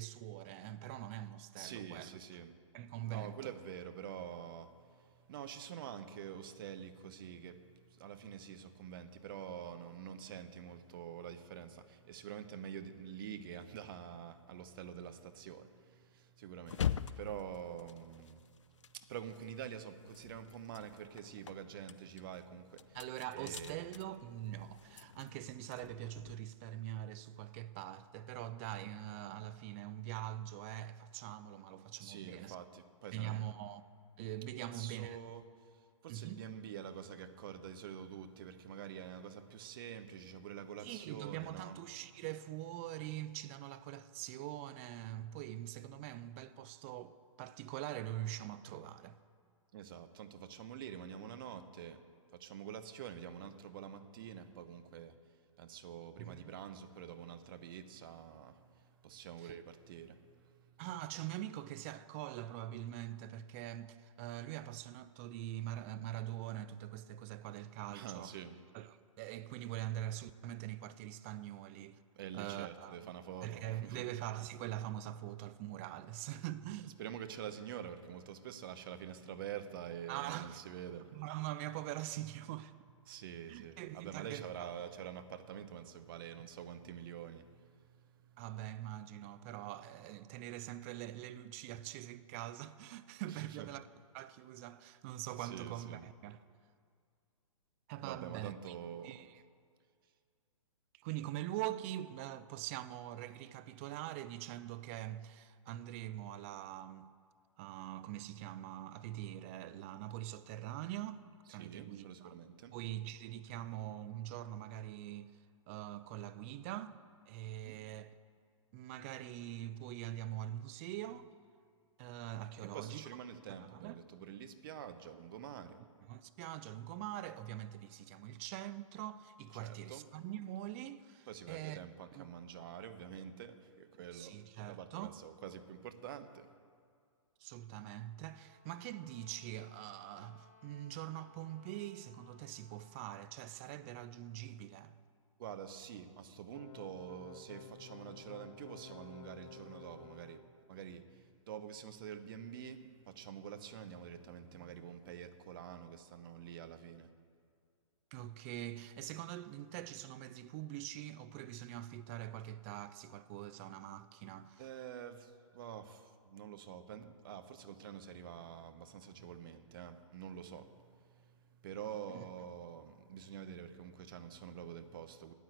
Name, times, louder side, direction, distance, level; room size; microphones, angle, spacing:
voice 1, 0.0-2.2 2.7-3.5 22.9-32.6 33.1-33.8 34.2-35.2 36.1-36.4 40.8-49.2 56.2-56.5 59.4-59.5 60.8-68.4 68.7-72.0 72.3-73.0 73.4-77.0 80.1-80.6 81.0-82.7 83.5-84.7 88.4-93.9 94.1-96.4 97.9-98.7 99.0-99.4 100.9-107.1 107.6-111.2 111.5-112.3 112.7-115.4 115.7-118.1 118.7-121.3 122.0-123.1 123.6-124.0 126.1-131.8 132.2-132.3 134.1-135.2 137.4-145.0 158.1-164.7 172.1-172.2, right 13 dB, 25° right, 0.4 m, -44 dB
voice 2, 1.6-2.6 3.0-23.0 23.3-24.0 32.0-33.4 34.6-35.4 36.0-41.8 49.7-52.0 52.3-55.2 55.6-60.8 67.9-68.6 72.2-74.0 77.0-81.2 83.1-88.4 93.3-93.7 95.4-96.0 98.0-99.2 111.5-112.7 117.7-117.8 122.6-125.8 129.5-130.1 131.3-134.4 134.7-136.5 145.4-157.1 164.6-175.3, right 9 dB, 40° right, 0.8 m, -47 dB
sound 1, 16.7-19.6 20.0-26.4, left 9 dB, 60° left, 0.4 m, -43 dB
sound 2, 138.3-143.0, left 1 dB, 60° right, 2.1 m, -64 dB
sound 3, 146.5-150.4, left 6 dB, 20° left, 0.9 m, -53 dB
9.5 x 9.3 x 8.0 m
figure-of-eight pair, 115°, 17 cm